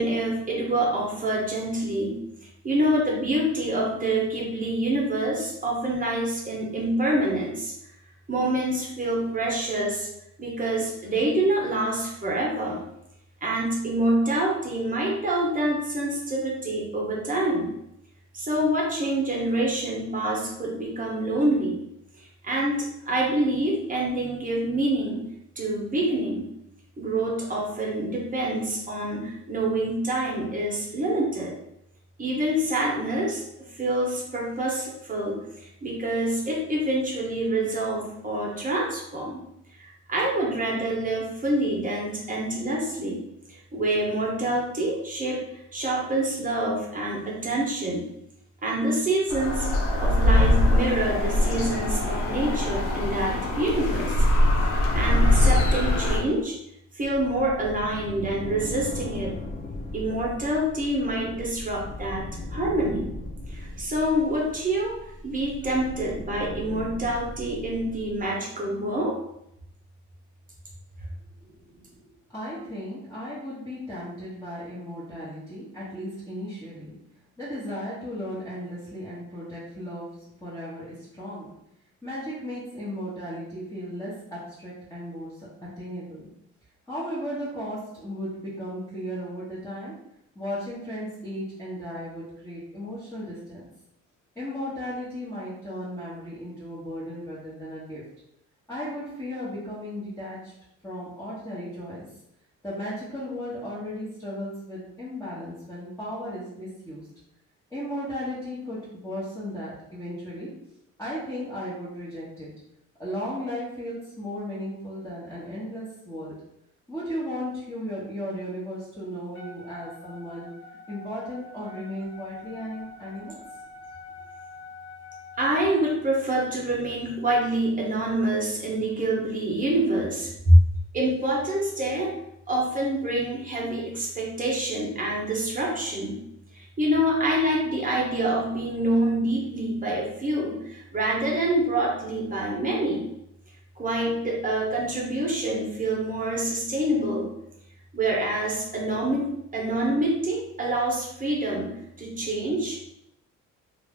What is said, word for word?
if it were offered gently. You know, the beauty of the Ghibli universe often lies in impermanence. Moments feel precious because they do not last forever, and immortality might doubt that sensitivity over time. So, watching generation pass could become lonely, and I believe ending give meaning to beginning. Growth often depends on knowing time is limited. Even sadness feels purposeful because it eventually resolves or transforms. I would rather live fully than endlessly, where mortality shape, sharpens love and attention, and the seasons of life mirror the seasons of nature in that universe. And accepting change feel more aligned than resisting it. Immortality might disrupt that harmony. So, would you be tempted by immortality in the magical world? I think I would be tempted by immortality, at least initially. The desire to learn endlessly and protect loves forever is strong. Magic makes immortality feel less abstract and more s- attainable. However, the cost would become clear over the time. Watching friends age and die would create emotional distance. Immortality might turn memory into a burden rather than a gift. I would fear becoming detached from ordinary joys. The magical world already struggles with imbalance when power is misused. Immortality could worsen that eventually. I think I would reject it. A long life feels more meaningful than an endless world. Would you want you, your, your universe to know you as someone important or remain quietly anim- anonymous? I would prefer to remain quietly anonymous in the Gilbly universe. Importance there often bring heavy expectation and disruption. You know, I like the idea of being known deeply by a few rather than broadly by many. Quiet uh, contribution feel more sustainable, whereas anonym- anonymity allows freedom to change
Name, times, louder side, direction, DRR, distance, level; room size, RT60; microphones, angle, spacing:
voice 1, 0.0-2.2 2.6-7.7 8.3-10.1 10.4-12.8 13.4-17.7 18.3-21.8 22.2-25.2 25.6-26.5 27.0-31.5 32.2-33.4 33.7-39.4 39.8-43.2 43.5-45.4 45.7-48.1 48.6-49.7 50.0-54.3 54.9-56.6 56.9-59.4 59.9-63.1 63.5-64.9 65.2-69.2 125.4-130.6 130.9-132.1 132.5-136.2 136.5-143.0 143.8-147.3 147.9-152.9, right 1 dB, 25° right, -2 dB, 1.1 m, -26 dB
sound 1, 49.3-56.2, left 1 dB, 85° left, 0.7 m, -22 dB
sound 2, 57.0-68.2, left 2 dB, 25° left, 0.5 m, -38 dB
voice 2, 72.3-77.0 77.4-81.6 82.0-86.3 86.9-90.0 90.3-93.7 94.3-98.0 98.7-100.5 100.8-102.1 102.6-107.1 107.7-110.5 111.0-112.5 113.0-116.4 116.9-120.5 120.9-123.3, equal, 10° left, -11 dB, 1.2 m, -35 dB
Wind instrument woodwind instrument, 119.3-125.4, left 4 dB, 70° left, 1.3 m, -45 dB
2.8 x 2.6 x 3.6 m, 0.80 s
cardioid pair, 90°, 30 cm